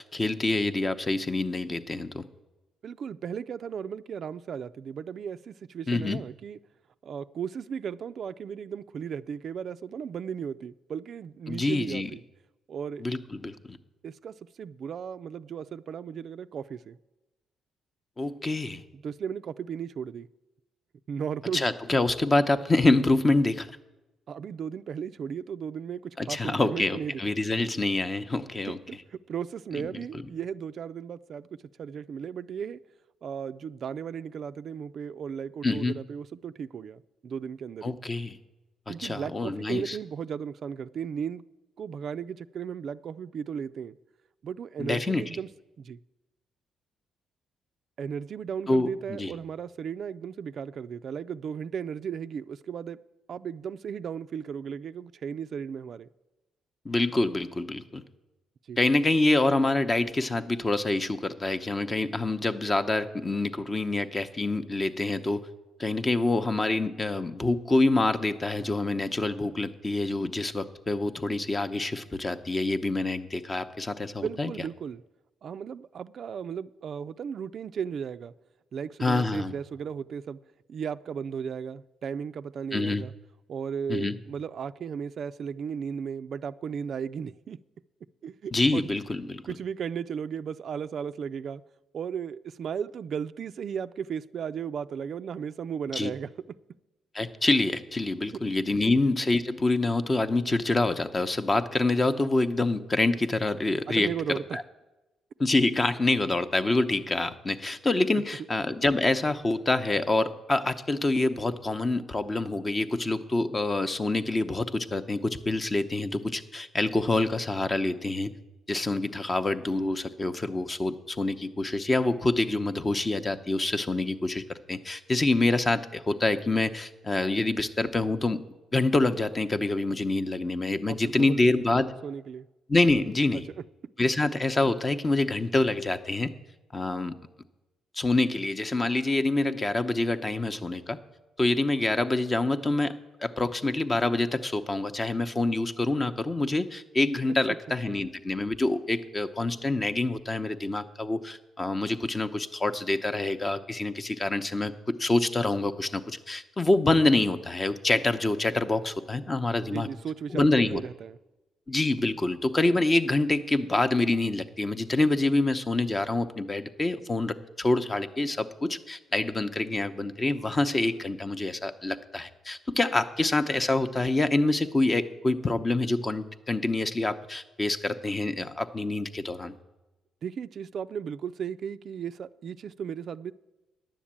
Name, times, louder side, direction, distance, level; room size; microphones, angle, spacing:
voice 1, 0.0-2.2 5.9-6.2 11.5-12.1 13.0-13.8 18.2-18.8 21.5-23.8 26.2-28.8 29.7-30.0 35.6-36.0 37.8-38.4 38.9-40.0 44.8-45.3 48.7-49.3 56.8-58.0 58.8-65.5 65.8-74.5 79.0-79.5 82.7-83.1 83.9-84.2 88.5-89.4 95.9-96.1 97.1-104.1 104.5-104.6 105.4-118.3 118.7-128.4 128.7-131.9 132.7-133.5 134.0-136.3 136.7-137.1 138.0-141.0 141.4-159.9 160.3-160.8 161.7-179.5, left 2 dB, 25° left, 0.7 m, -26 dB
voice 2, 2.8-6.6 7.0-12.2 12.7-13.0 14.0-17.0 18.9-20.3 21.1-22.0 24.3-27.2 28.7-31.5 31.8-32.8 33.2-37.9 38.9-41.4 41.8-43.9 44.4-45.5 45.8-46.0 48.0-53.0 53.3-56.1 58.7-58.8 74.2-75.0 75.4-78.3 78.7-80.4 80.7-83.1 83.5-87.6 88.2-88.8 89.5-91.6 91.9-96.3 98.3-98.4 98.8-98.9 103.9-104.6 108.1-108.2 130.9-131.7 132.0-132.5 147.9-148.0 159.7-161.2 180.2-183.3, right 7 dB, 55° right, 0.3 m, -35 dB
10.5 x 7.2 x 8.7 m
cardioid pair, 95°, 0 cm